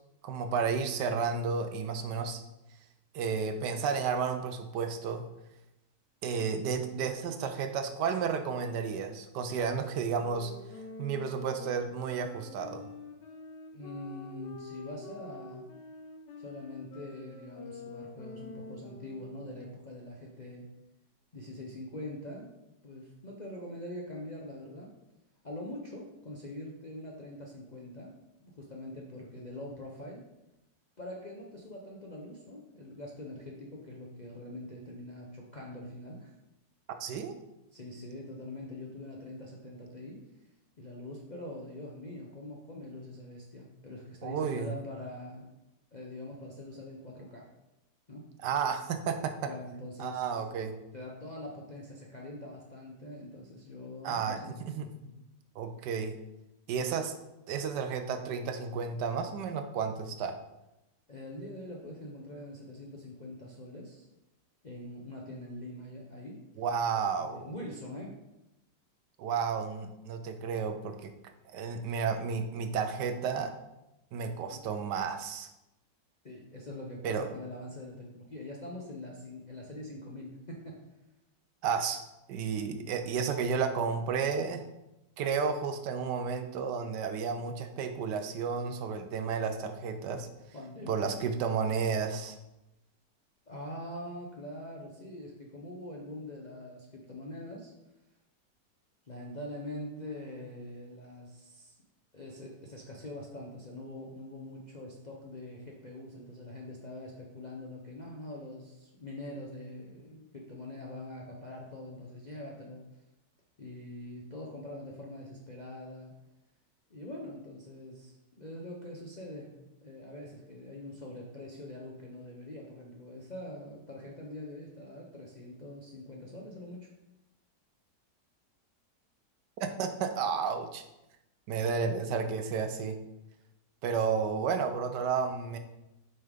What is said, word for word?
como para ir cerrando y más o menos eh, pensar en armar un presupuesto eh, de, de estas tarjetas, ¿cuál me recomendarías? Considerando que, digamos, mi presupuesto es muy ajustado. Mm, si vas a solamente, digamos, jugar juegos un poco antiguos, ¿no? De la época de la G T dieciséis cincuenta, pues no te recomendaría cambiar, la verdad. A lo mucho, conseguirte una treinta cincuenta, justamente porque de low profile, para que no te suba tanto la luz, ¿no? El gasto energético, que es lo que realmente termina chocando al final. ¿Ah, sí? Sí, sí, totalmente. Yo tuve una treinta setenta Ti y la luz, pero Dios mío, ¿cómo come luz esa bestia? Pero es que está Uy. diseñada para, eh, digamos, para ser usada en cuatro K, ¿no? Ah, Claro, entonces ah, ok. te da toda la potencia, se calienta bastante, entonces yo no Ah, sé. ok. ¿Y esas, esa tarjeta treinta cincuenta más o menos cuánto está? El día de hoy la puedes encontrar en setecientos cincuenta soles en una tienda en Lima ya- ahí, en Wow. Wilson, ¿eh? Wow, no te creo porque eh, mira, mi, mi tarjeta me costó más. Sí, eso es lo que Pero, pasa con el avance de la tecnología. Ya estamos en la, cin- en la serie cinco mil. as, y, eh, y eso que yo la compré, creo justo en un momento donde había mucha especulación sobre el tema de las tarjetas por las Pandemia. criptomonedas. Ah, claro, sí, es que como hubo el boom de las criptomonedas, lamentablemente las, eh, se, se escaseó bastante, o sea, no hubo, no hubo mucho stock de G P Us, entonces la gente estaba especulando, ¿no? Que no, no, los mineros de criptomonedas van a acaparar todo, entonces llévatelo. Y todos compraron de forma desesperada. Y bueno, entonces es lo que sucede eh, a veces, que hay un sobreprecio de algo que no debería. Por ejemplo, esa tarjeta al día de hoy está a trescientos cincuenta soles a lo mucho. Ouch. Me duele pensar que sea así. Pero bueno, por otro lado, me,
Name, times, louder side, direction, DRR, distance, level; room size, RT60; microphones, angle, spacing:
voice 1, 0.2-2.4 3.1-5.2 6.2-10.5 11.0-12.8 37.0-37.3 44.2-44.7 48.4-49.3 50.0-50.7 54.0-54.4 54.8-55.1 55.6-56.2 56.7-57.1 57.5-60.4 66.6-67.5 69.2-71.1 71.4-73.5 74.1-75.5 77.0-77.3 81.6-82.0 82.3-84.6 85.2-90.3 90.9-92.4 129.6-130.8 131.5-133.0 133.8-135.6, right 6 dB, 75° right, 7 dB, 1.3 m, -32 dB
sound 1, 10.1-19.7, left 3 dB, 80° left, 1.5 m, -47 dB
voice 2, 13.7-15.7 16.4-20.7 21.3-22.5 22.8-24.9 25.4-28.1 28.4-30.2 31.0-36.3 37.7-40.2 40.8-45.5 45.9-47.5 48.1-48.3 49.4-50.2 50.9-54.6 61.1-64.1 64.6-66.4 67.3-68.2 74.5-74.6 76.2-80.8 90.5-91.2 93.5-97.7 99.0-101.7 102.1-112.8 113.6-116.1 116.9-119.5 119.8-126.9, left 1 dB, 45° left, -3 dB, 0.6 m, -44 dB
6.5 x 5.5 x 3.6 m, 0.92 s
omnidirectional pair, 1.9 m